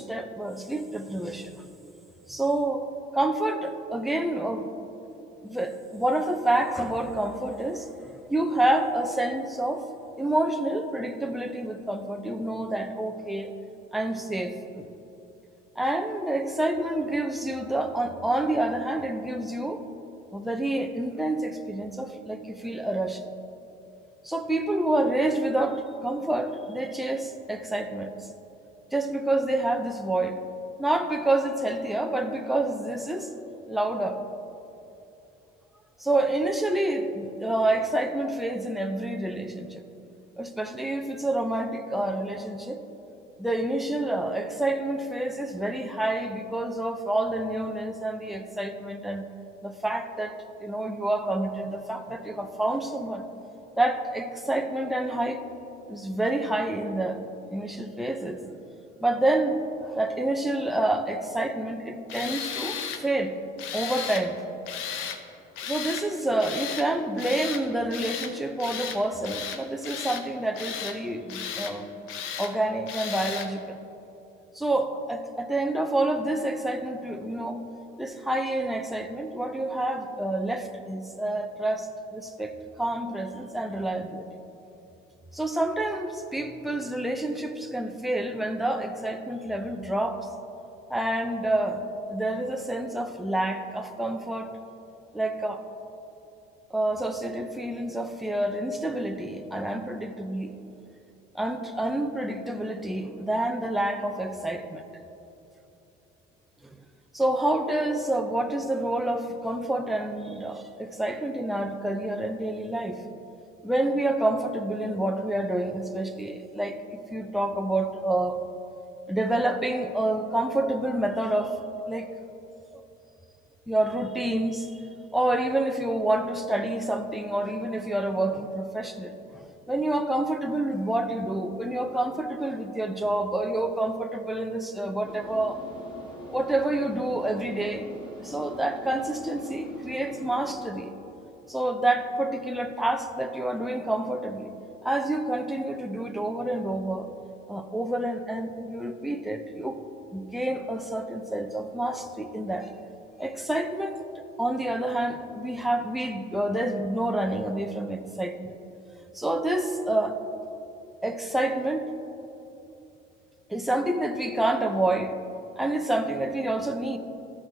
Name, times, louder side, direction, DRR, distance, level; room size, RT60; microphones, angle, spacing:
voice 1, 0.0-1.6 2.3-2.9 3.1-4.7 5.4-7.9 8.3-9.9 10.2-13.5 13.9-14.8 15.8-19.9 20.3-23.2 24.2-28.1 28.9-30.4 30.8-33.3 33.7-34.2 36.0-39.8 40.4-42.8 43.4-49.2 49.6-53.2 53.8-55.4 55.9-57.2 57.5-58.4 59.0-63.4 63.7-64.4 65.6-71.9 72.4-73.8 74.5-77.6 78.0-84.3 85.3-90.3 90.9-91.8 92.1-94.5 95.1-95.6 96.7-100.5 101.3-104.9 106.6-106.8 107.1-113.0 113.6-118.5 119.1-121.6 121.9-122.1 122.7-122.8 123.7-124.8 125.1-135.6 136.3-137.8 138.2-140.9 141.5-144.5 144.8-147.1 147.5-149.8 150.1-152.7 153.2-158.6 159.1-160.2 161.0-161.9 163.5-165.1 165.6-167.0, right 1 dB, ahead, 5 dB, 0.5 m, -28 dB
Tools, 62.1-63.0 63.6-64.3 64.7-65.2 65.6-66.1 66.4-66.9 67.2-67.6 67.9-68.3 68.6-69.0 69.2-70.2 70.6-71.0 71.3-71.7 72.1-72.5 72.9-73.5, left 8 dB, 75° left, 0.7 m, -34 dB
sound 1, 135.0-140.7, left 1 dB, 20° left, 1.8 m, -43 dB
14.0 x 6.1 x 3.3 m, 2.9 s
cardioid pair, 125°, 21 cm